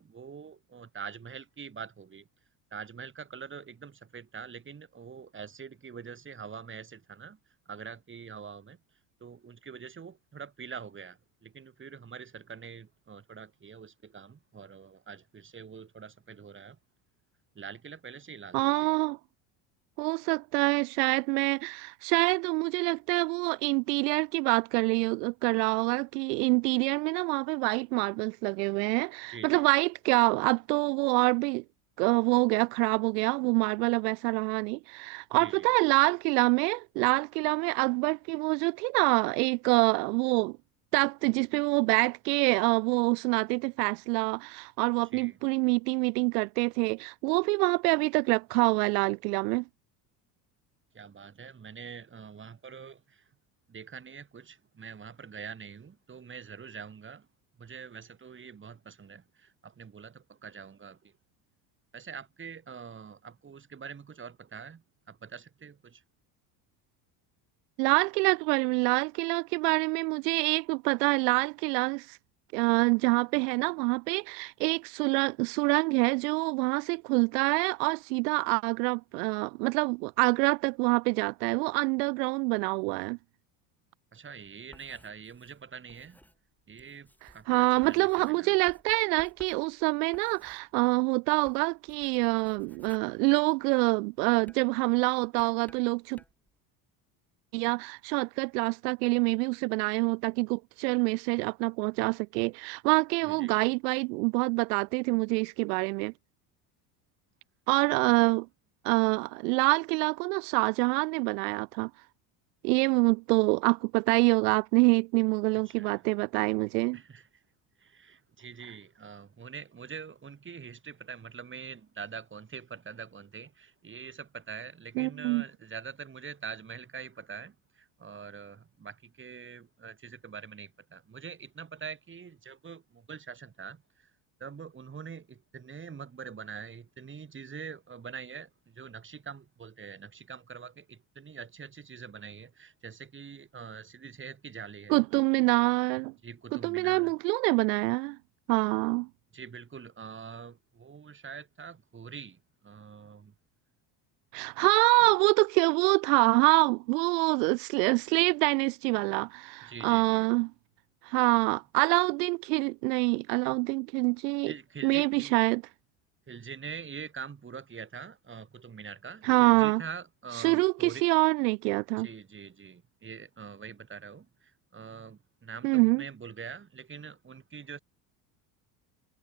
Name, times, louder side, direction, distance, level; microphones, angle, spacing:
voice 1, 0.0-2.3 2.7-7.4 7.7-8.8 9.2-16.8 17.6-18.9 29.3-29.7 35.3-35.7 45.1-45.4 50.9-53.3 53.7-57.3 57.6-61.1 61.9-66.0 84.1-86.2 86.7-88.5 92.7-92.8 103.2-103.6 107.9-108.2 115.5-116.1 116.9-117.4 117.8-134.1 134.4-145.0 146.2-147.1 149.3-153.3 155.0-155.1 159.7-160.3 164.5-165.3 166.3-171.1 172.0-177.8, right 6 dB, 25° right, 2.1 m, -44 dB
voice 2, 18.5-19.2 20.0-31.6 32.0-40.6 40.9-49.6 67.8-72.2 72.5-83.2 87.5-96.2 97.5-106.1 107.7-108.4 108.8-111.9 112.6-117.0 125.0-125.4 144.9-146.1 146.5-148.2 148.5-149.1 154.3-160.5 161.0-164.5 164.8-165.6 169.2-169.8 170.4-172.1 175.6-176.0, right 29 dB, 85° right, 0.9 m, -26 dB
Writing, 84.4-91.1 91.4-93.9 94.4-96.5, left 1 dB, 5° left, 4.7 m, -58 dB
supercardioid pair, 105°, 47 cm